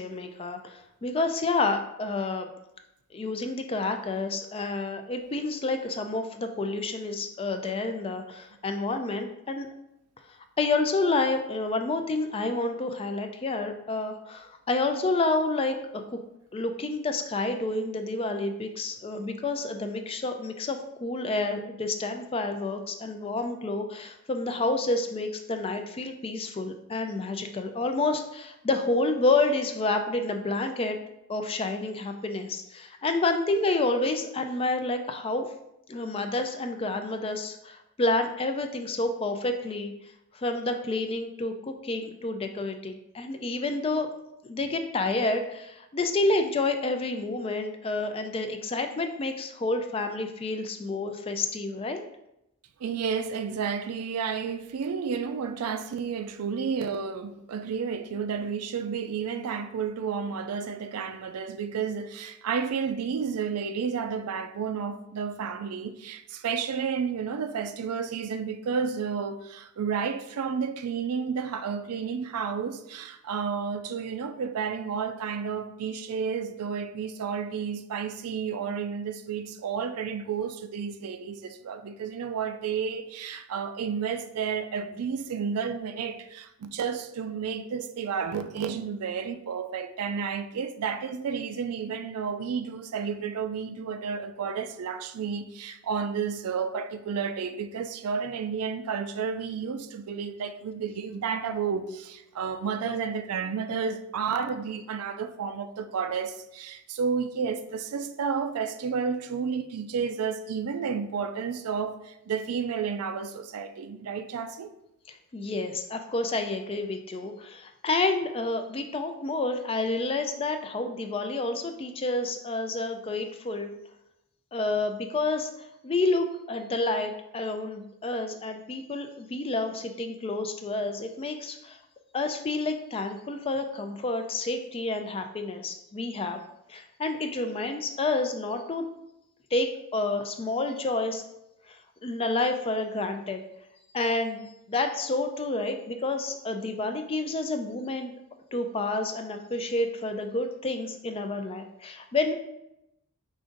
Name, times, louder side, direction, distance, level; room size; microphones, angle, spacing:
voice 1, 0.0-2.5 3.1-9.7 10.3-16.0 16.5-31.0 31.3-35.5 35.9-39.9 40.3-44.1 44.4-52.0 115.1-123.7 124.5-131.8 132.1-136.4 136.7-138.9 139.5-141.2 141.7-143.4 143.9-148.1 148.5-152.3, left 2 dB, 25° left, 0.3 m, -29 dB
voice 2, 52.8-114.7, right 6 dB, 85° right, 0.4 m, -31 dB
4.9 x 2.5 x 3.8 m
head